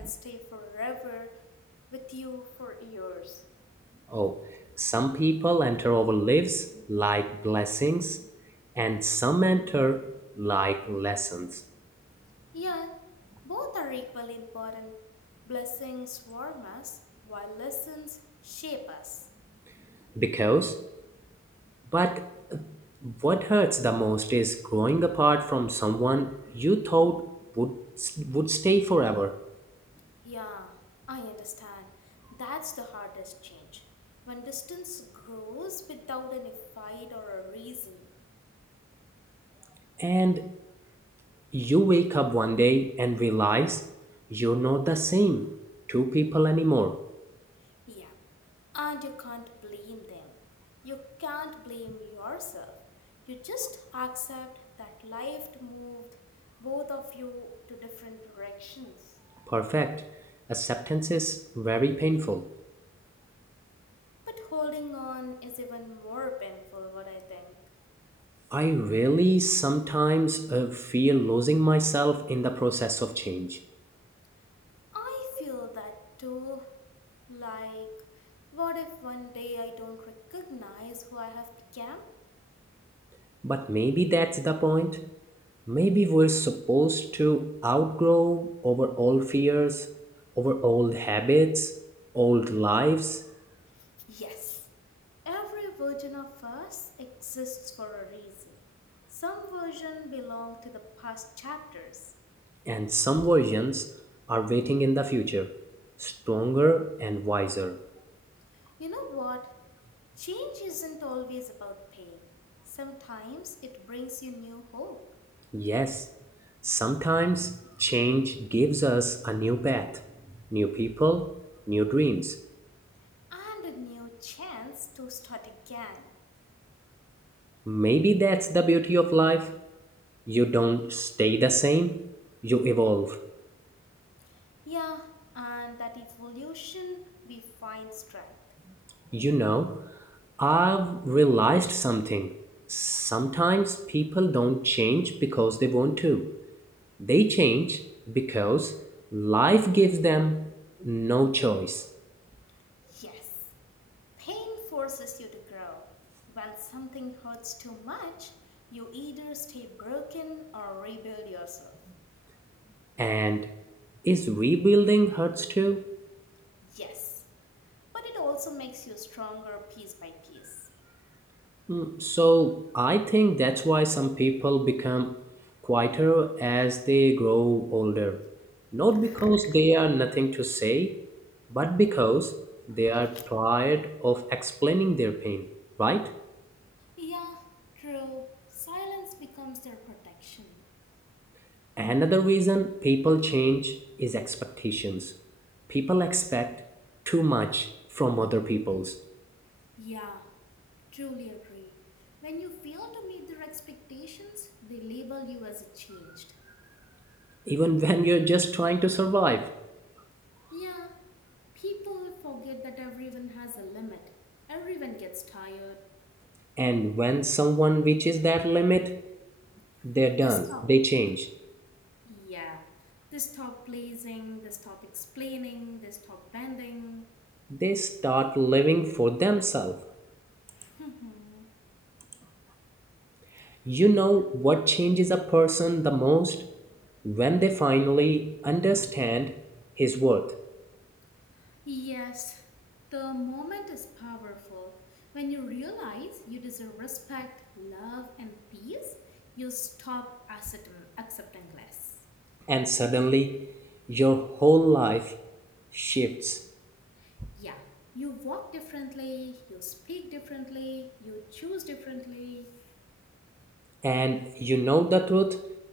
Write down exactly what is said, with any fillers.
stay forever with you for years. Oh, some people enter our lives like blessings, and some enter like lessons. Yet, both are equally important. Blessings form us, while lessons shape us. Because, but what hurts the most is growing apart from someone you thought would, would stay forever. Yeah, I understand. That's the hardest change. When distance grows without any fight or a reason. And you wake up one day and realize you're not the same two people anymore. Yeah, and you can't blame them. You can't blame yourself. You just accept that life moved both of you to different directions. Perfect. Acceptance is very painful. But holding on is even more painful, what I think. I really sometimes uh, feel losing myself in the process of change. I feel that too. Like, what if one day I don't recognize who I have become? But maybe that's the point. Maybe we're supposed to outgrow our old fears, our old habits, old lives. Yes. Every version of us exists for a reason. Some version belong to the past chapters. And some versions are waiting in the future, stronger and wiser. You know what? Change isn't always about pain. Sometimes it brings you new hope. Yes, sometimes change gives us a new path, new people, new dreams. And a new chance to start again. Maybe that's the beauty of life. You don't stay the same, you evolve. Yeah, and that evolution we find strength. You know, I've realized something. Sometimes people don't change because they want to. They change because life gives them no choice. Yes, pain forces you to grow. When something hurts too much, you either stay broken or rebuild yourself. And is rebuilding hurts too? Yes, but it also makes you stronger piece by piece. So I think that's why some people become quieter as they grow older. Not because they are nothing to say, but because they are tired of explaining their pain, right? Yeah, true. Silence becomes their protection. Another reason people change is expectations. People expect too much from other people's. Yeah, truly agree. When you fail to meet their expectations, they label you as a changed. Even when you're just trying to survive. Yeah, people forget that everyone has a limit. Everyone gets tired. And when someone reaches that limit, they're They done. stop. They change. Yeah, they stop pleasing, they stop explaining, they stop bending. They start living for themselves. You know what changes a person the most? When they finally understand his worth. Yes, the moment is powerful. When you realize you deserve respect, love, and peace, you stop accepting, accepting less. And suddenly, your whole life shifts. Yeah, you walk differently, you speak differently, you choose differently. And you know the truth?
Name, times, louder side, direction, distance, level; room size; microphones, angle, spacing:
voice 1, 0.0-1.4 1.9-3.4 12.5-12.9 13.4-14.9 15.5-17.0 17.2-18.2 18.4-19.2 30.2-30.8 31.1-31.9 32.4-33.8 34.3-38.1 47.9-48.1 48.7-50.4 50.8-52.7 53.3-56.1 56.6-59.0 64.3-67.5 74.9-76.7 77.3-78.0 78.5-82.0 94.1-94.6 95.3-98.6 99.2-102.0 108.8-109.5 110.2-112.2 112.7-115.0 123.3-126.1 134.7-135.1 135.3-138.3 152.9-153.2 154.2-155.8 156.3-158.3 158.7-161.7 166.6-167.0 167.9-170.5 179.0-179.3 182.7-182.8 183.1-183.2 187.0-187.4 187.8-188.3 188.6-190.7 199.8-200.3 200.9-201.7 202.2-206.3 210.5-211.0 211.5-214.1 214.5-215.8 220.2-220.7 222.1-222.7 223.1-227.1 230.6-231.5 233.9-234.0 241.7-242.4 242.9-244.7 245.1-248.9 249.4-251.7 257.0-257.1 257.4-257.7 257.9-262.5, left 3 dB, 75° left, 0.9 m, -39 dB
voice 2, 4.8-8.2 8.8-10.0 10.4-11.6 20.2-20.8 21.9-22.7 23.0-27.3 27.5-29.4 40.0-40.5 41.5-43.9 44.3-45.5 45.9-47.0 59.5-60.1 60.5-62.5 68.5-73.6 83.4-85.1 85.7-89.9 90.4-91.7 92.1-93.2 102.7-103.9 104.3-105.5 106.0-107.8 115.5-116.1 116.6-120.0 120.5-121.4 121.7-122.4 127.7-129.5 130.3-132.0 132.4-133.2 139.1-139.8 140.4-142.3 142.7-146.3 147.0-148.7 149.1-150.5 150.8-151.8 163.0-163.5 164.0-165.9 171.7-175.2 175.6-178.2 178.7-180.9 181.5-182.3 182.7-185.5 185.8-186.1 191.8-195.1 195.7-196.6 197.1-199.0 207.5-209.6 216.6-219.0 219.8-221.3 227.5-229.8 233.3-236.5 237.0-239.3 239.8-240.4 252.5-253.5 253.9-255.2 255.7-256.4 263.8-265.4, right 2 dB, 10° right, 0.4 m, -24 dB
8.8 x 5.3 x 5.7 m
head